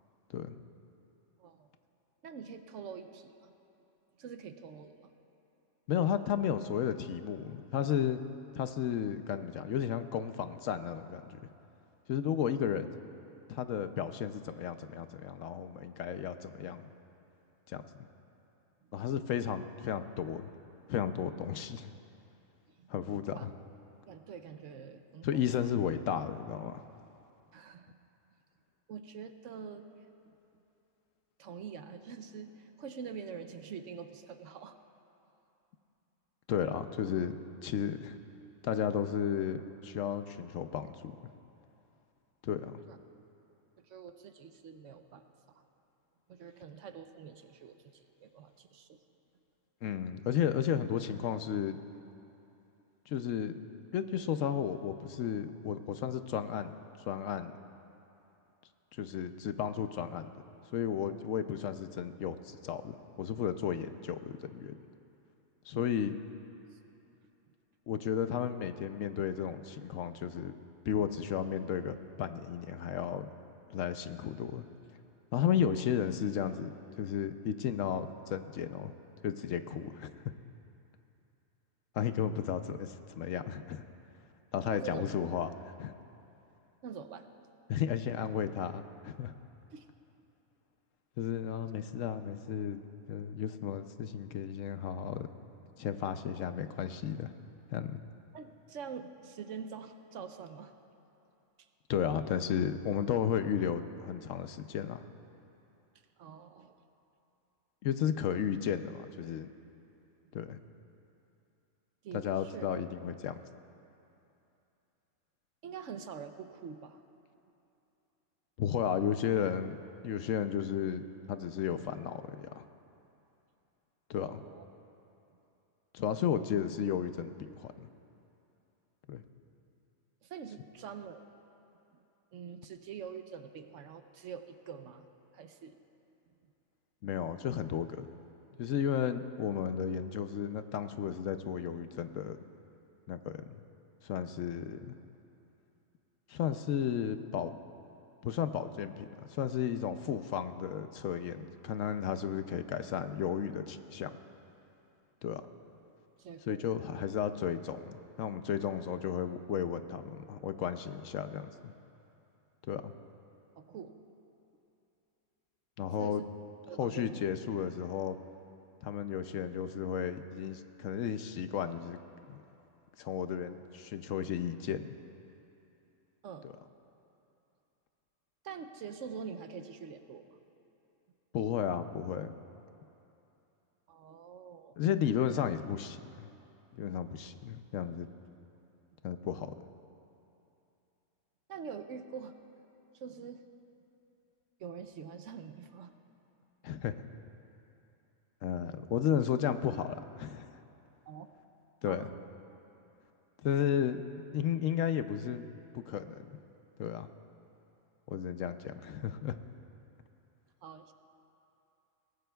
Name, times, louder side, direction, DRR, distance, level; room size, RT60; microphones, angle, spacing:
voice 1, 2.2-3.5 4.2-5.1 18.9-19.0 22.7-22.9 23.3-23.5 24.1-25.7 27.5-28.0 28.9-29.8 31.4-34.8 42.9-43.0 43.9-45.6 46.3-49.0 65.8-65.9 66.7-66.8 84.7-85.1 86.8-87.3 89.7-89.9 98.3-100.7 101.6-101.7 106.2-106.7 108.3-108.4 112.0-112.7 115.6-117.0 124.1-124.6 130.2-131.3 132.3-135.1 135.3-135.8 156.2-156.7 163.6-164.0 166.0-166.3 166.7-167.2 176.2-176.6 178.4-180.3 183.9-184.8 191.5-192.3 192.9-193.4 194.6-195.9 201.0-201.3 201.8-202.2 210.6-210.9, right 7 dB, 70° right, 8 dB, 1.0 m, -45 dB
voice 2, 5.9-8.2 8.5-11.4 12.1-13.0 13.5-16.9 17.7-17.8 18.9-20.5 20.9-21.9 22.9-23.5 25.2-26.8 36.5-37.4 37.6-38.2 38.6-41.2 42.4-42.8 49.8-51.8 53.1-53.6 53.9-56.7 57.1-57.6 58.9-60.3 60.7-64.7 65.7-66.2 67.9-70.5 70.9-73.3 73.7-74.6 75.3-78.9 79.2-80.3 82.0-83.8 84.5-85.9 87.7-89.3 91.2-92.8 93.1-95.3 95.8-97.3 97.7-98.0 101.9-105.0 107.8-109.5 110.3-110.6 112.1-113.3 118.6-119.8 120.0-122.5 124.1-124.4 125.9-127.9 129.1-129.2 137.0-138.1 138.6-142.4 143.1-143.6 144.0-144.9 146.3-147.6 148.2-154.1 155.2-155.4 156.5-161.7 162.7-162.9 165.8-166.2 166.8-168.2 168.8-172.0 172.3-172.4 173.0-174.8 176.4-176.5 181.3-182.4 184.8-186.3 186.7-188.1 189.0-189.5 196.6-197.0 198.4-200.5 201.8-202.0 203.4-204.0 204.3-205.5 205.7-206.2 206.8-207.1 208.1-209.4, left 9 dB, 75° left, 10 dB, 0.9 m, -33 dB
22.0 x 18.0 x 2.3 m, 2.8 s
omnidirectional pair, 1.4 m